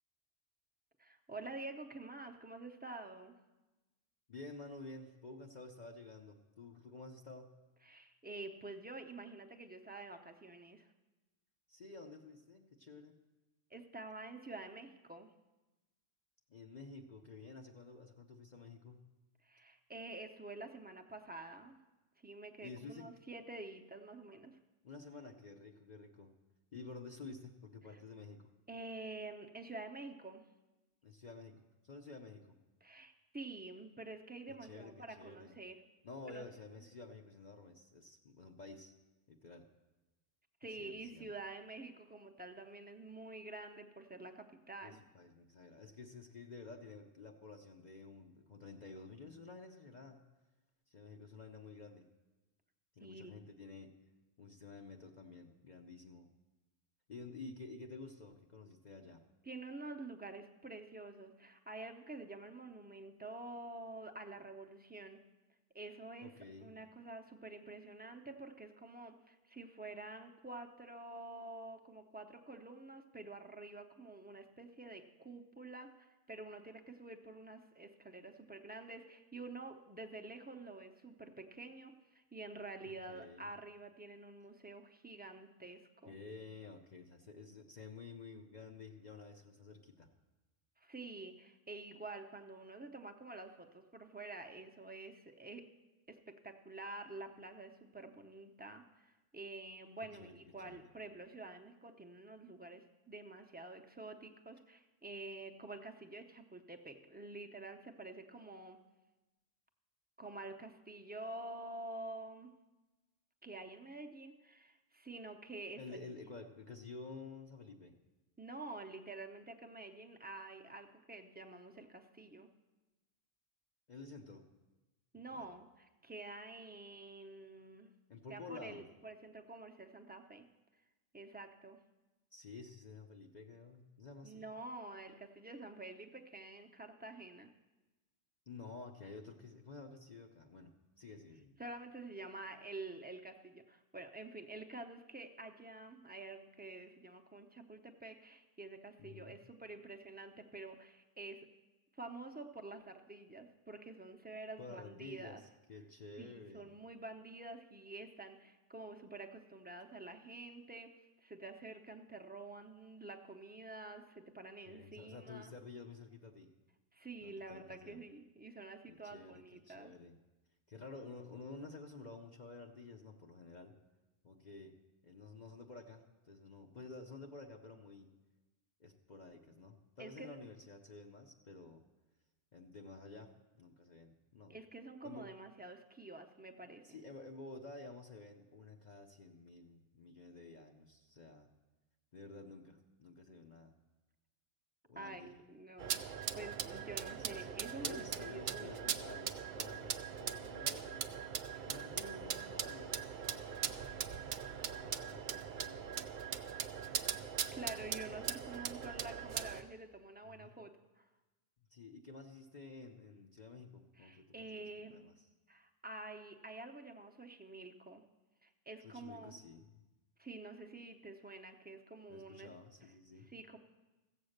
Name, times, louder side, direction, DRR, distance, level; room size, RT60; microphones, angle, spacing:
voice 1, 1.0-3.4 7.8-10.9 13.7-15.3 19.4-21.8 22.2-24.6 28.7-30.4 32.8-35.8 36.2-36.5 40.6-45.0 53.0-53.3 59.5-65.2 65.7-86.1 90.8-95.7 96.1-108.8 110.2-112.5 113.4-116.3 118.4-122.5 125.1-127.9 128.3-130.5 131.1-131.8 134.2-137.5 141.6-151.5 151.9-155.4 156.2-160.9 161.2-165.5 166.9-169.9 180.0-180.3 184.5-187.0 195.0-196.0 196.3-198.9 207.5-211.1 214.0-215.1 215.5-218.0 218.4-219.4 220.2-222.5 223.3-223.6, right 2 dB, 10° right, 5 dB, 0.6 m, -49 dB
voice 2, 4.3-7.5 11.7-13.2 16.5-19.0 22.6-23.1 24.8-26.3 26.7-28.5 31.0-32.6 34.6-35.5 36.0-38.9 39.3-39.7 40.8-41.3 44.8-50.2 50.9-52.1 53.0-54.0 54.4-56.3 57.1-59.2 66.2-66.7 82.8-83.5 86.1-90.1 100.1-100.3 100.6-100.9 115.8-118.0 123.9-124.5 125.3-125.5 128.1-128.9 132.3-134.5 138.5-140.7 141.0-141.6 149.0-149.4 154.6-156.7 164.7-166.5 167.2-168.0 168.9-170.2 170.7-173.8 174.2-174.7 175.0-178.1 178.8-181.8 182.5-184.5 185.0-185.3 186.8-191.5 192.1-193.7 194.9-195.4 197.0-197.5 197.8-206.1 206.8-207.0 210.2-210.6 211.7-214.6 214.9-215.3 218.8-219.8 222.1-223.3, left 3 dB, 45° left, 1 dB, 0.8 m, -52 dB
Train Spitter Valve, 195.8-209.6, right 8 dB, 55° right, 0.6 m, -40 dB
14.5 x 8.0 x 6.5 m, 1.1 s
omnidirectional pair, 1.2 m